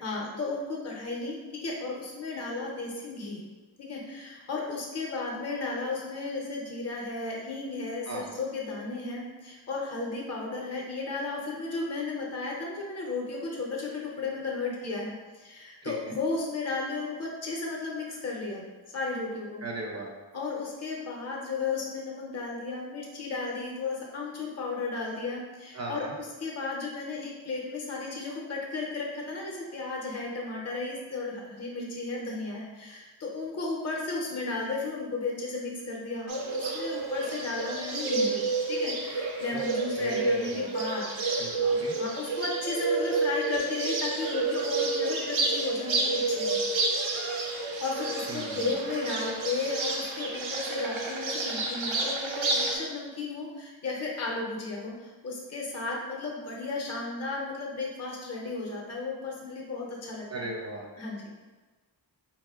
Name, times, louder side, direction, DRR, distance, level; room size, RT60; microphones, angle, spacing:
voice 1, 0.0-3.4 3.8-19.6 20.3-38.4 38.7-46.6 47.5-60.5 61.0-61.3, left 3 dB, 35° left, -2 dB, 0.6 m, -34 dB
voice 2, 15.8-16.2 19.6-20.1 25.7-26.2 39.5-39.6 39.9-40.7 41.4-41.9 48.3-48.8 60.3-60.9, right 2 dB, 35° right, -2 dB, 0.5 m, -38 dB
Bird, 36.3-52.8, right 3 dB, 90° right, 0.5 m, -30 dB
4.1 x 2.0 x 2.2 m, 1.3 s
wide cardioid pair, 90°, 46 cm